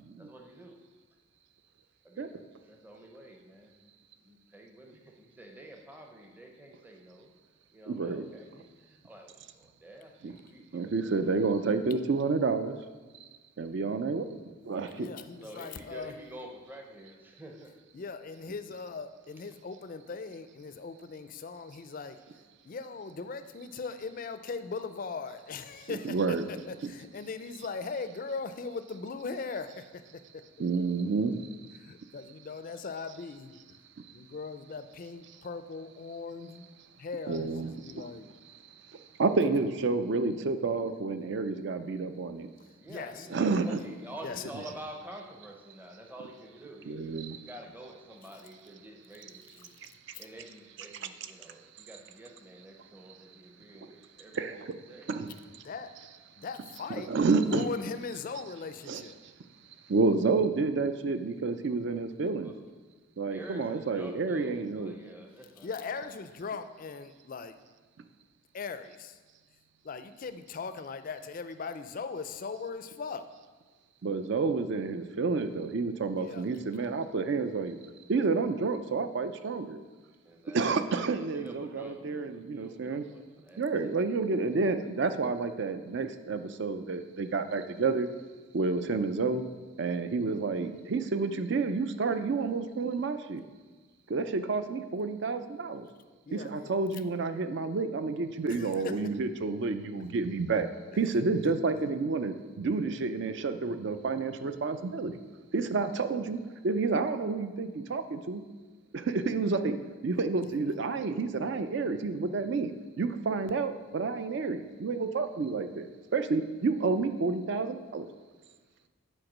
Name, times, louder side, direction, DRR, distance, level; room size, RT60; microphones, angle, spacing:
voice 1, 0.2-0.8 2.0-3.9 4.2-7.3 7.7-11.4 15.4-17.7 42.8-49.8 50.2-55.1 62.4-62.6 63.3-65.7 80.3-80.7 81.0-84.0, right 1 dB, 10° right, 2 dB, 0.6 m, -49 dB
voice 2, 7.9-8.3 10.2-10.3 10.7-12.8 13.6-14.3 14.7-15.1 25.9-26.5 26.8-26.9 30.6-31.3 37.3-37.8 39.2-42.5 43.3-43.8 44.5-44.7 46.9-47.4 54.3-54.7 55.1-55.3 56.9-57.7 58.8-59.0 59.9-62.5 63.2-65.0 74.0-77.8 78.1-79.8 80.5-83.0 83.6-88.1 88.5-89.4 89.8-93.4 94.1-95.9 96.3-100.7 101.0-105.2 105.5-106.4 106.6-108.4 108.9-109.8 110.0-112.7 113.0-115.9 116.1-118.1, right 4 dB, 55° right, 10 dB, 0.4 m, -29 dB
voice 3, 15.0-16.1 17.9-22.2 22.7-30.4 31.8-33.6 34.1-36.7 37.0-38.3 42.9-43.6 44.2-44.7 50.1-50.2 55.6-56.0 56.4-57.1 57.4-59.2 65.6-67.5 68.5-69.2 69.8-73.3 76.2-76.5 96.3-96.7 98.5-99.1 101.1-101.5 110.5-110.7, left 4 dB, 40° left, 11 dB, 0.4 m, -39 dB
7.9 x 4.3 x 6.0 m, 1.3 s
head